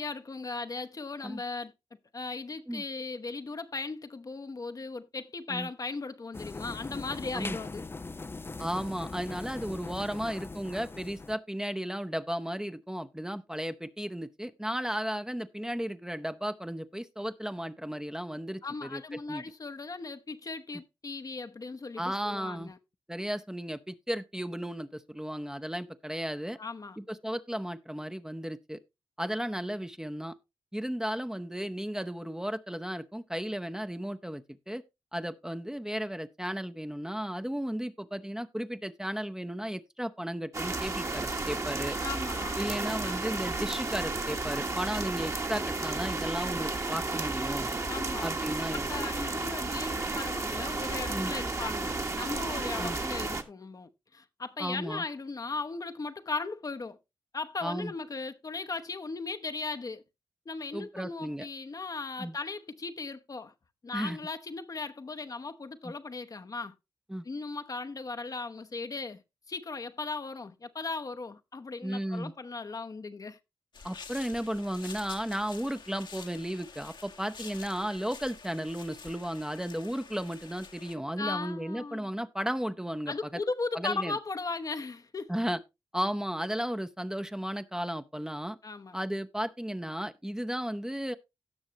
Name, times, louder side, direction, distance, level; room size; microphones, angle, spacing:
voice 1, 0.0-1.7 2.1-7.9 18.6-22.8 26.6-27.0 42.0-43.1 47.9-48.3 48.7-57.0 57.3-60.0 60.5-63.5 63.8-66.7 67.2-69.2 69.5-73.4 81.2-82.1 83.1-85.3 88.6-89.0, left 3 dB, 45° left, 0.9 m, -37 dB
sound 1, 6.3-11.4, left 3 dB, 30° left, 0.5 m, -41 dB
voice 2, 8.6-19.0 19.3-19.4 22.0-22.7 23.1-26.6 27.0-28.8 29.2-30.3 30.7-34.8 35.1-42.0 42.6-47.7 48.2-48.8 51.1-51.3 52.7-53.0 54.6-55.0 57.6-57.9 60.7-61.5 62.2-62.3 63.9-64.2 65.8-65.9 67.1-67.2 71.8-72.3 73.8-83.4 83.7-84.2 85.3-85.6 85.9-88.6 88.9-91.1, equal, 5° right, 0.8 m, -34 dB
sound 2, 40.5-53.4, right 3 dB, 40° right, 1.4 m, -33 dB
sound 3, 73.7-81.0, left 5 dB, 70° left, 1.4 m, -48 dB
17.0 x 6.3 x 2.9 m
cardioid pair, 55°, 8 cm